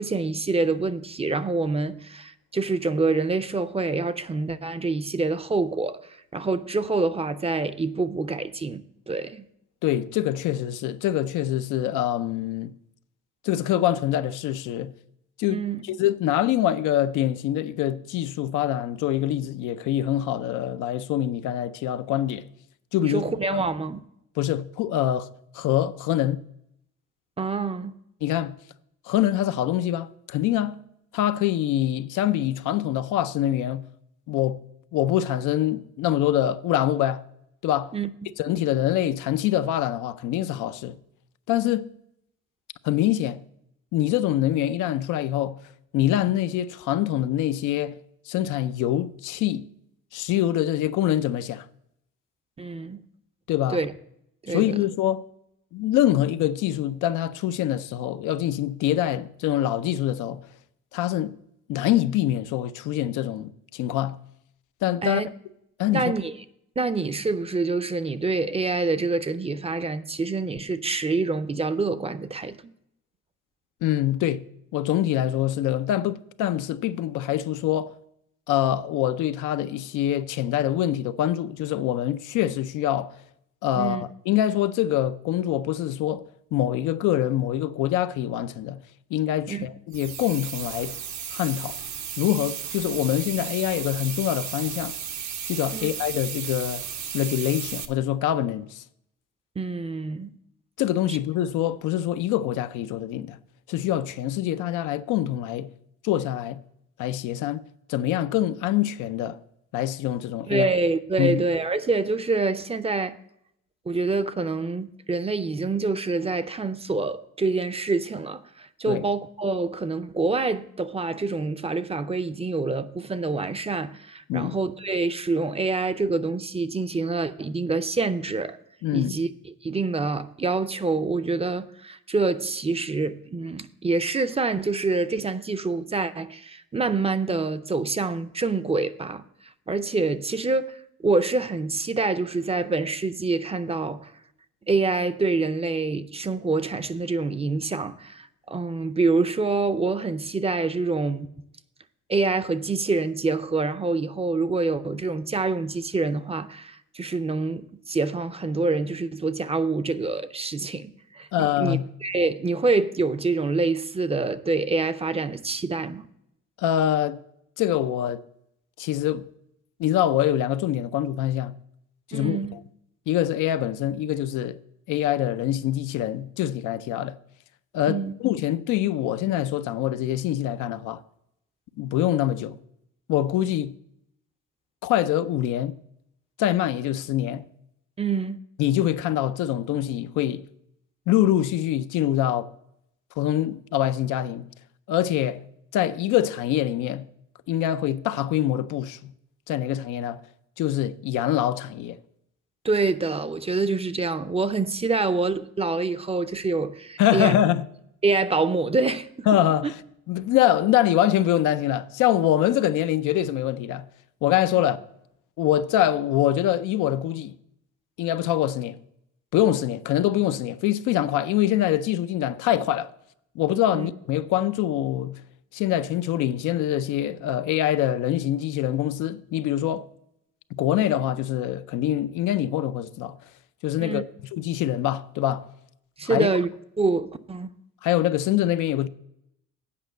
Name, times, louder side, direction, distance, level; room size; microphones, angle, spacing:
voice 1, 0.0-9.5 15.5-15.8 23.0-24.0 27.4-27.9 37.9-38.1 52.6-53.0 53.7-53.9 54.4-54.7 65.0-65.3 65.9-66.3 66.8-72.6 83.7-84.0 89.5-89.7 95.7-95.9 99.6-100.3 101.1-101.2 110.5-113.2 113.9-128.6 128.9-129.3 129.6-144.1 144.7-151.3 152.1-166.1 172.1-172.5 177.9-178.1 188.0-188.4 202.6-207.4 208.0-209.3 223.7-223.9 233.8-234.0 236.0-236.5 236.8-237.5, right 3 dB, 20° right, 0.5 m, -26 dB
voice 2, 9.8-12.7 13.4-14.9 15.4-22.4 22.9-23.2 24.4-25.3 25.5-26.4 28.2-28.6 29.1-30.8 31.1-33.8 34.3-34.6 34.9-37.2 37.6-37.9 38.4-41.0 41.5-41.9 42.8-43.4 43.9-45.6 45.9-48.0 48.3-49.7 50.1-51.7 53.5-53.8 54.5-55.2 55.7-60.4 60.9-61.4 61.7-64.2 64.8-65.2 65.8-66.1 73.8-74.4 74.7-77.9 78.5-83.1 83.6-86.2 86.5-88.8 89.1-91.0 91.3-91.8 92.2-94.9 95.5-96.8 97.1-98.8 100.8-103.4 103.7-105.7 106.0-106.6 107.0-107.6 107.9-109.4 109.7-110.7 111.2-111.5 118.9-119.0 124.3-124.6 128.8-129.1 161.3-161.8 166.6-167.2 167.6-168.2 168.8-169.3 169.8-171.5 172.1-172.6 173.1-174.6 174.9-177.2 177.7-181.0 181.8-182.6 183.1-183.7 184.8-185.7 186.4-187.4 188.6-190.4 191.1-192.5 193.2-194.5 194.9-195.4 195.7-197.1 197.5-199.1 199.5-200.2 200.6-202.0 207.0-207.7 209.3-209.8 210.1-213.9 214.2-214.8 215.4-217.4 218.0-218.8 219.3-222.9 223.4-225.2 225.5-229.8 230.5-233.2 233.6-234.1 234.3-235.5 236.0-236.3 237.8-238.9, left 12 dB, 85° left, 0.5 m, -24 dB
sound 1, 89.9-97.9, right 8 dB, 65° right, 0.9 m, -34 dB
8.6 x 5.1 x 7.8 m
cardioid pair, 90°, 30 cm